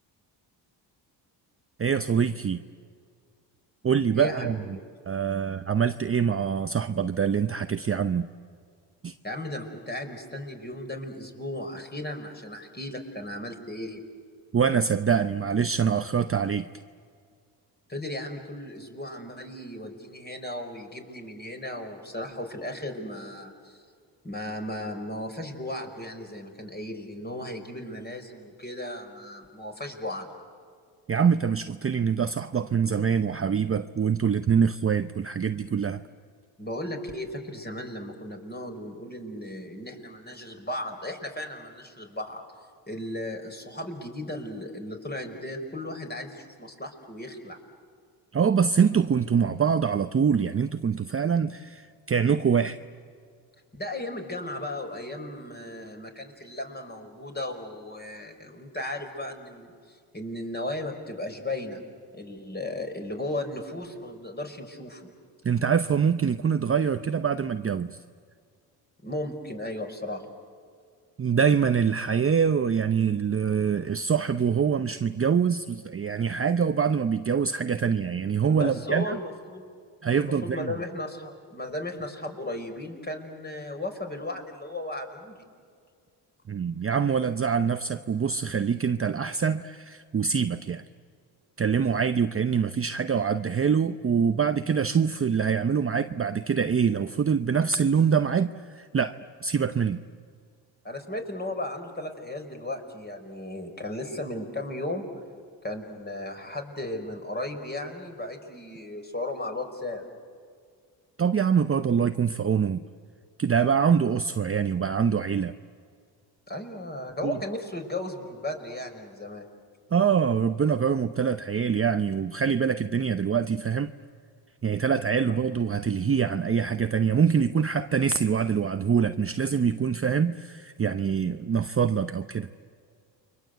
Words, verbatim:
ايه يا صديقي؟ قول لي بقى. يا آه عملت ايه مع صاحبك ده اللي انت حكيت لي عنه؟ يا عم، ده انا كنت قاعد مستني اليوم ده من اسبوع اخيرا عشان احكي لك انا عملت ايه. وانا صدقني معلش انا اخرت عليك. فضل يا عم طول الاسبوع عمال يوديني هنا ويجيبني من هنا، وبصراحة وفي الاخر ما ما ما ما وفاش بوعده، يعني زي ما كان قايل لي ان هو هيجيب الملازم وكده، ما ما وفاش بوعده. يا عم انت مش قلت لي ان ده صاحبك من زمان وحبيبك وانتوا الاتنين اخوات والحاجات دي كلها؟ بقول لك ايه، فاكر زمان لما كنا بنقعد ونقول ان ان احنا ملناش غير بعض؟ احنا فعلا ملناش غير بعض. ال- الصحاب الجديده اللي طلعت ديت كل واحد عايز يشوف مصلحته ويخلع. اه بس انتوا كنتوا مع بعض على طول، يعني انتوا كنتوا فعلا كأنكوا واحد. ده ايام الجامعه بقى، وايام آه، ما كانت اللمه موجوده و... وانت عارف بقى ان ان النوايا ما بتبقاش باينه، ال- اللي جوه النفوس ما بنقدرش نشوفه. انت عارف هو ممكن يكون اتغير كده بعد ما اتجوز. ممكن، ايوه بصراحه. دايما الحياة يعني ال- الصاحب وهو مش متجوز يعني حاجة، وبعد ما بيتجوز حاجة تانية، يعني هو لو بس هو كده المفروض هيفضل المفروض زي ما ما دام هو. احنا اصحاب ما دام احنا اصحاب قريبين، كان آه، وفى بالوعد اللي هو وعده لي. مم. يا عم ولا تزعل نفسك، وبص خليك انت الأحسن وسيبك يعني. كلمه عادي وكأني مفيش حاجة وعديها له، وبعد كده شوف اللي هيعمله معاك بعد كده ايه لو فضل بنفس اللون ده معاك. لا سيبك منه. انا سمعت ان هو بقى عنده ثلاث عيال دلوقتي، يعني كان لسه من كام يوم كان آه، حد من قرايبي يعني باعت لي صوره مع الواتساب. طب يا عم برضه الله يكون في عونه. كده بقى عنده أسرة يعني وبقى عنده عيلة. ايوه، هو كان نفسه يتجوز من بدري يعني من زمان. اه ربنا كرمه بثلاث عيال يعني، وخلي بالك الدنيا دلوقتي فاهم. يعني ثلاث عيال برضه هتلهيه عن اي حاجه تانية، ممكن يكون حتى نسي الوعد اللي وعده لك، مش لازم يكون فاهم يعني نفض لك او كده.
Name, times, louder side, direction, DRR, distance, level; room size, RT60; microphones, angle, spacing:
voice 1, 1.8-2.6 3.8-4.6 5.1-8.3 9.0-9.1 14.5-16.7 31.1-36.0 48.3-52.8 65.4-68.0 71.2-79.2 80.0-80.7 86.5-90.8 91.6-100.0 111.2-112.8 113.4-115.5 117.2-117.4 119.9-123.9 124.6-132.5, right 7 dB, 30° right, 9 dB, 0.8 m, -24 dB
voice 2, 4.1-4.5 9.2-14.0 17.9-23.8 24.2-30.3 36.6-42.4 42.9-47.6 53.8-61.8 62.1-65.1 69.0-70.3 78.5-79.6 80.1-85.5 100.8-105.0 105.6-110.0 113.6-113.8 116.5-119.4, left 1 dB, 20° left, 4 dB, 5.2 m, -35 dB
29.0 x 23.5 x 8.1 m, 2.1 s
supercardioid pair, 70°, 48 cm